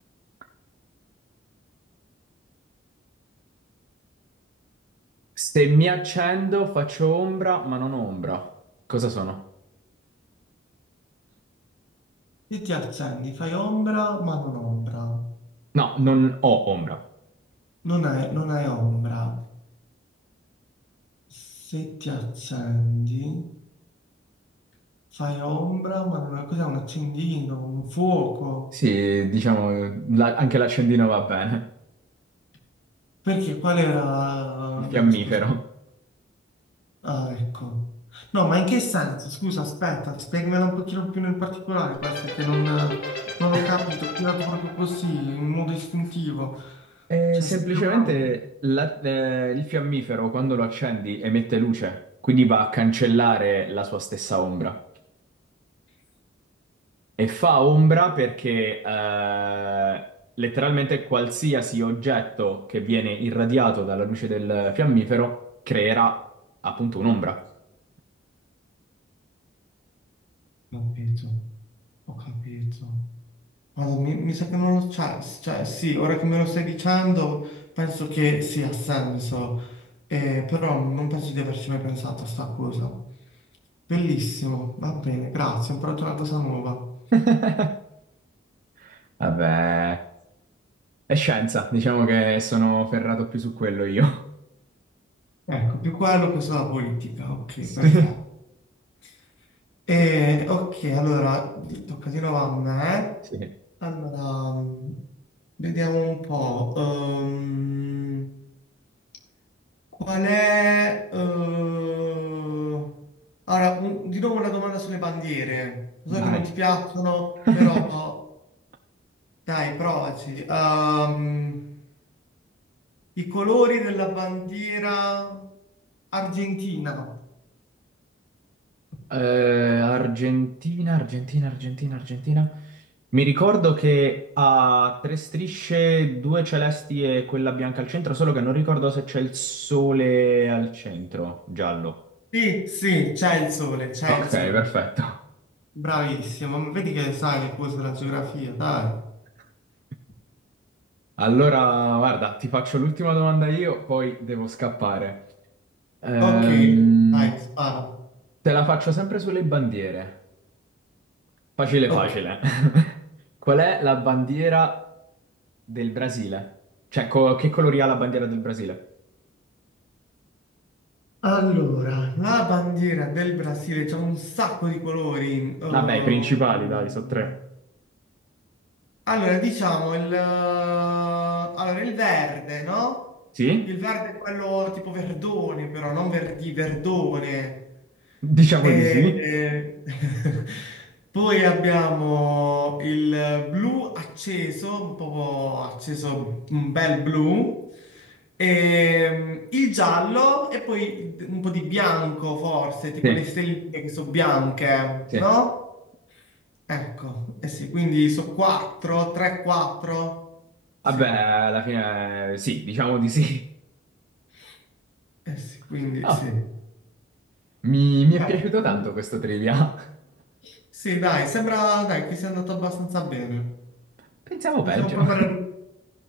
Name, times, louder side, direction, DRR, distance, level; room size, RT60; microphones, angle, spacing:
voice 1, 5.4-8.5 8.9-9.4 15.7-17.0 28.7-31.7 34.8-35.6 43.5-43.8 47.1-52.0 52.3-54.8 57.2-60.0 60.4-65.4 65.7-66.2 66.6-67.4 87.1-87.8 88.8-90.0 91.1-94.2 97.6-98.1 103.3-103.5 116.1-116.5 117.4-117.9 129.1-132.8 133.1-141.9 144.1-145.2 151.2-155.2 156.0-157.3 158.4-160.1 161.6-163.0 163.5-164.8 165.7-166.5 166.9-168.8 175.7-177.3 183.4-183.7 188.2-189.2 203.0-203.2 205.1-205.2 210.8-213.4 216.0-216.2 217.6-219.9 224.3-225.2, right 3 dB, 45° right, 6 dB, 0.5 m, -21 dB
voice 2, 12.5-15.2 17.8-19.3 21.3-23.4 25.1-28.6 33.2-35.4 37.0-37.8 38.1-46.8 47.4-48.3 70.7-71.4 72.1-73.0 73.8-79.7 80.1-83.0 83.9-86.8 95.5-98.1 99.9-103.0 103.8-104.9 105.6-108.3 110.1-112.9 113.5-115.8 116.1-117.2 117.5-118.1 119.5-121.6 123.2-125.4 126.1-127.1 142.3-144.6 145.8-148.9 156.2-156.8 157.1-157.9 161.9-162.0 171.2-177.3 179.1-183.0 183.7-187.5 188.6-190.9 191.1-197.5 197.9-198.1 198.4-205.5 206.7-210.1 211.0-211.1 214.4-214.6 215.3-216.4 218.1-218.3 218.6-218.8 220.4-223.5 224.6-225.4, left 1 dB, 80° left, 1 dB, 2.1 m, -24 dB
sound 1, 41.9-46.3, left 2 dB, 55° left, 3.2 m, -32 dB
15.0 x 11.5 x 3.0 m, 0.88 s
head